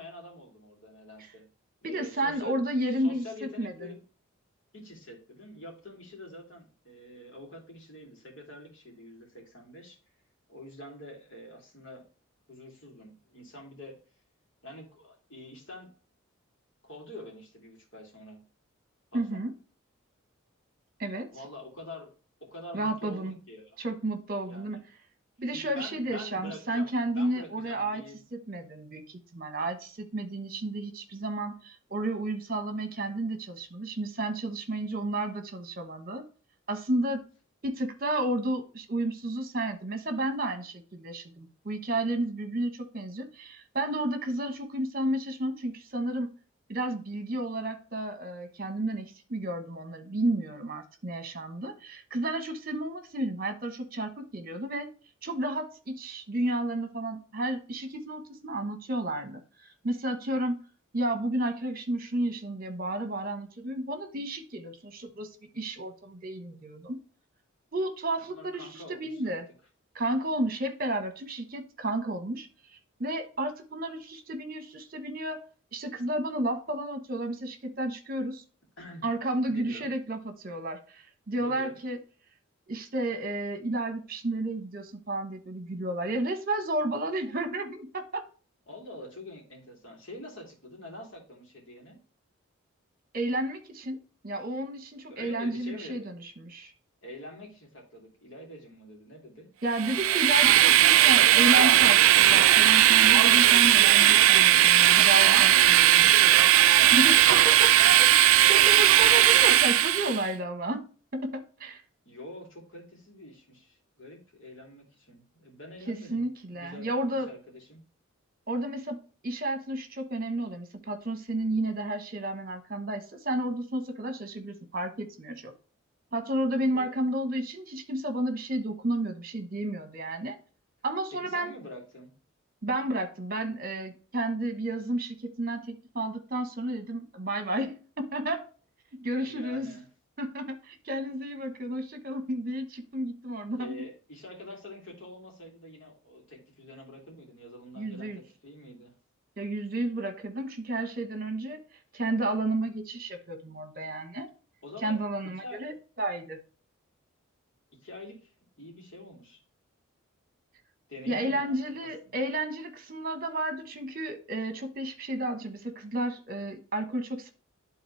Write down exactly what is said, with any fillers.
Ben adam oldum orada nedense. Bir de sen sosyal, orada yerinde hissetmedin. Hiç hissetmedim. Yaptığım işi de zaten e, avukatlık işi değildi. Sekreterlik işiydi yüzde seksen beş. O yüzden de e, aslında huzursuzdum. İnsan bir de yani e, işten kovduyor beni işte bir buçuk ay sonra. Hı hı. Evet. Vallahi o kadar o kadar rahatladın. Çok mutlu oldun yani, değil mi? Bir de şöyle ben, bir şey de yaşanmış. Sen kendini oraya ait değil. hissetmedin büyük ihtimalle. Ait hissetmediğin için de hiçbir zaman oraya uyum sağlamaya kendin de çalışmadın. Şimdi sen çalışmayınca onlar da çalışamadı. Aslında bir tık da orada uyumsuzluğu sen yaptın. Mesela ben de aynı şekilde yaşadım. Bu hikayelerimiz birbirine çok benziyor. Ben de orada kızlara çok uyum sağlamaya çalışmadım. Çünkü sanırım biraz bilgi olarak da e, kendimden eksik mi gördüm onları bilmiyorum artık ne yaşandı. Kızlarla çok samimi olmak istemedim. Hayatları çok çarpık geliyordu ve çok rahat iç dünyalarını falan her şirketin ortasında anlatıyorlardı. Mesela atıyorum ya bugün arkadaşımla şunu yaşadım diye bağıra bağıra anlatıyordum. Bana değişik geliyor. Sonuçta burası bir iş ortamı değil mi diyordum. Bu tuhaflıklar üst üste bindi. Kanka olmuş hep beraber tüm şirket kanka olmuş. Ve artık bunlar üst üste biniyor üst üste biniyor. İşte kızlar bana laf falan atıyorlar. Mesela şirketten çıkıyoruz. Arkamda gülüşerek laf atıyorlar. Diyorlar ki işte e, İlahi bitmiş nereye gidiyorsun falan diye böyle gülüyorlar. Yani resmen zorbalanıyorum. Allah Allah çok enteresan. Şeyi nasıl açıkladı? Neden saklamış hediyeni? Eğlenmek için. Ya o onun için çok öyle eğlenceli bir şey, bir şey dönüşmüş. Eğlenmek için sakladık. İlaydacım mı dedi? Ne dedi? Ya dedi ki İlaydacım eğlenmek saçma bir olaydı ama. Yo çok kalitesiz bir işmiş. Garip eğlenmek için. Ben eğlenmedim. Kesinlikle. Güzel ya orada orada mesela iş hayatında şu çok önemli oluyor. Mesela patron senin yine de her şeye rağmen arkandaysa sen orada sonsuza kadar çalışabilirsin. Fark etmiyor çok. Patron orada benim arkamda olduğu için hiç kimse bana bir şey dokunamıyordu, bir şey diyemiyordu yani. Ama sonra Peki, ben sen mi bıraktın? Ben bıraktım. Ben e, kendi bir yazılım şirketinden teklif aldıktan sonra dedim bay bay. Görüşürüz. Yani. Kendinize iyi bakın. Hoşçakalın diye çıktım gittim oradan. E, iş arkadaşların kötü olmasaydı da yine o teklif üzerine bırakır mıydın? Yazılımdan gelen teklif değil miydi? Ya yüzde yüz bırakırdım. Çünkü her şeyden önce kendi alanıma geçiş yapıyordum orada yani. O zaman kendi alanıma göre ay, daha iyiydi. İki aylık iyi bir şey olmuş. Deneyim ya eğlenceli mi? eğlenceli kısımlar da vardı çünkü e, çok değişik bir şey daha alacağım. Mesela kızlar e, alkol çok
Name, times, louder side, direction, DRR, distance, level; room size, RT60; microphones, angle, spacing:
voice 1, 0.0-1.5 1.8-2.6 3.0-4.0 4.7-10.0 10.5-12.0 12.5-14.0 14.6-15.9 16.8-18.4 19.1-19.4 21.3-22.1 22.4-23.8 24.3-24.8 25.5-28.2 37.1-37.2 68.2-69.4 78.8-79.1 79.5-79.9 81.4-81.8 88.7-92.0 95.1-96.1 97.0-99.5 108.4-109.1 112.0-117.8 126.7-126.9 131.1-132.1 139.2-139.8 143.5-148.9 154.6-155.0 155.4-155.6 157.8-159.4 160.9-162.2, left 1 dB, 60° left, 0 dB, 2.9 m, -46 dB
voice 2, 1.8-3.9 19.1-19.5 21.0-21.3 22.7-23.3 23.8-24.8 25.4-28.0 28.3-36.2 36.7-37.2 37.6-46.3 46.7-54.9 55.2-60.5 60.9-67.0 67.7-69.5 69.9-72.5 73.0-75.4 75.7-78.4 79.0-82.0 82.7-88.3 93.1-94.0 94.2-96.7 99.6-106.1 106.8-108.1 108.4-110.8 111.1-111.8 115.9-117.3 118.5-119.0 119.2-125.5 126.1-130.4 130.8-131.5 132.6-138.4 138.9-139.8 140.2-143.9 147.8-148.2 149.4-151.6 151.9-154.3 154.8-156.4 161.1-167.3, right 1 dB, 40° right, 8 dB, 1.2 m, -32 dB
Train, 99.8-110.2, right 12 dB, 75° right, 0.4 m, -18 dB
11.0 x 4.1 x 3.3 m, 0.37 s
head